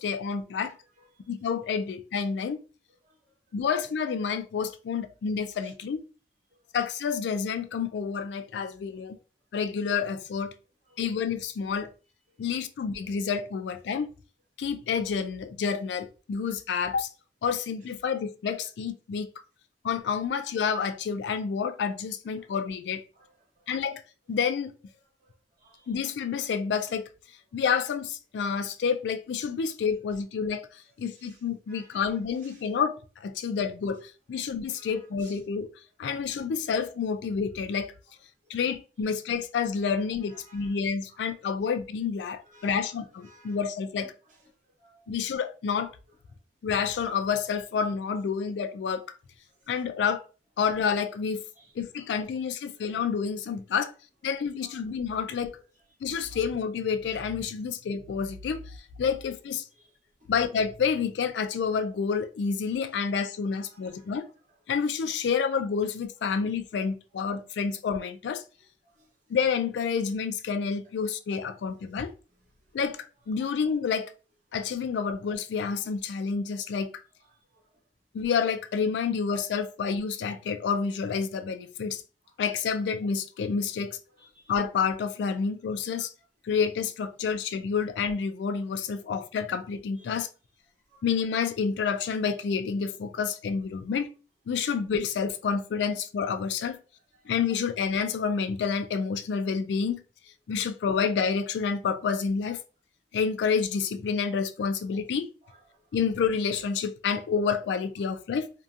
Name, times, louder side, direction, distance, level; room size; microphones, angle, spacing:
voice 1, 0.0-0.7 1.3-2.6 3.5-6.1 6.7-9.2 9.5-10.5 11.0-11.9 12.4-14.1 14.6-17.1 17.4-19.3 19.8-23.0 23.7-24.0 24.3-24.7 25.9-27.0 27.5-30.7 31.0-35.7 36.0-37.9 38.5-44.1 45.1-45.9 46.6-49.1 49.7-50.2 50.6-51.4 51.8-53.9 54.2-55.5 56.0-58.6 59.0-59.6 60.3-64.3 64.7-68.4 69.3-72.1 72.7-74.1 74.5-76.9 78.1-82.0 82.4-84.0 84.5-86.1 86.5-90.3 91.0-94.1 94.5-96.8 97.3-100.0 100.5-102.6 103.1-105.3 105.9-108.5, left 6 dB, 75° left, 0.3 m, -29 dB
voice 2, 0.5-1.3 3.0-3.3 5.6-5.7 6.5-6.7 8.6-9.0 10.8-11.0 13.2-13.3 22.4-22.5 23.1-23.7 25.2-26.0 31.2-31.4 31.7-32.7 33.4-33.5 34.7-35.3 38.4-38.6 39.9-40.7 41.1-41.2 42.4-43.6 44.0-44.5 44.8-45.2 49.5-49.9 51.5-52.2 52.6-52.7 54.2-54.8 55.1-55.2 56.0-56.4 59.7-59.9 62.7-63.1 63.4-64.3 66.7-66.9 68.8-69.1 71.1-71.2 71.9-72.1 72.6-72.8 77.2-77.8 82.2-82.3 84.1-84.5 85.9-86.1 89.9-90.2 90.9-91.0 93.9-94.0 95.8-95.9 97.1-97.3 104.7-104.8 105.4-106.0, equal, 45° right, 1.0 m, -59 dB
2.7 x 2.2 x 2.4 m
head